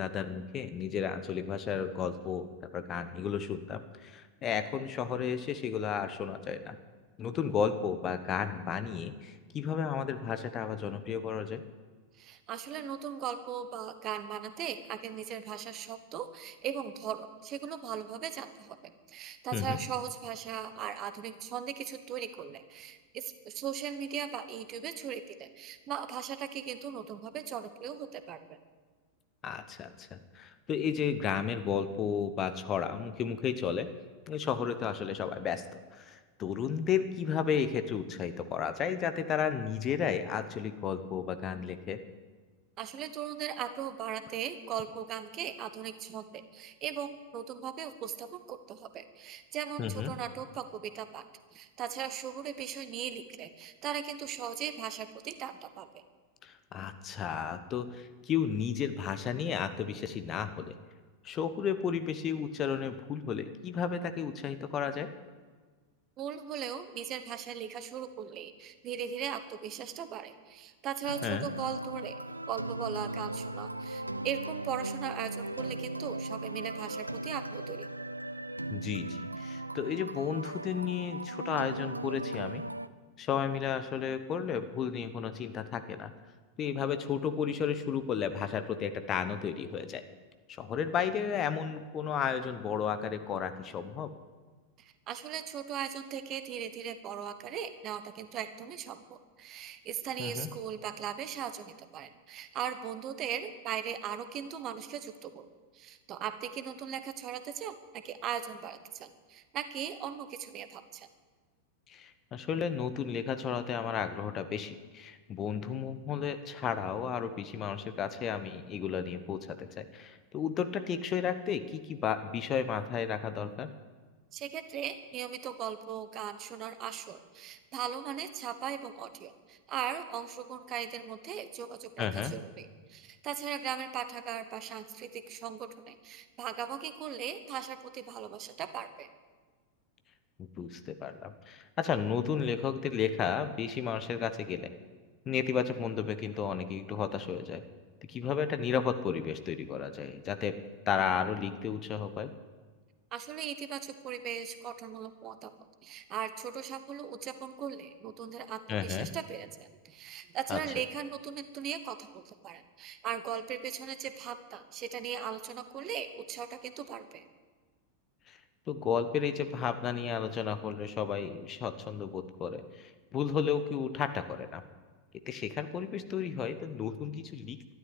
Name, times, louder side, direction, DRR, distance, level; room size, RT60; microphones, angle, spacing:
voice 1, 0.0-2.5 2.7-6.8 7.2-11.6 19.5-19.8 29.4-33.9 34.3-42.0 49.8-50.1 56.4-60.8 61.2-65.1 71.2-71.5 78.7-82.6 83.2-86.1 86.6-90.0 90.5-94.1 100.2-100.5 111.9-123.7 132.0-132.3 140.4-144.7 145.3-147.6 148.1-150.6 150.9-152.3 158.7-159.1 160.5-160.6 168.3-168.4 168.7-174.6 175.3-177.7, left 7 dB, 30° left, 10 dB, 1.0 m, -33 dB
voice 2, 12.2-28.6 42.8-51.2 51.5-56.0 66.2-72.2 72.5-77.9 94.8-105.5 105.7-111.1 124.3-139.1 153.1-155.5 155.8-167.3, right 9 dB, 35° right, 11 dB, 1.1 m, -39 dB
sound 1, 71.0-82.9, right 2 dB, 85° right, 0.4 m, -38 dB
13.0 x 12.0 x 8.0 m, 1.4 s
figure-of-eight pair, 90°, 0 cm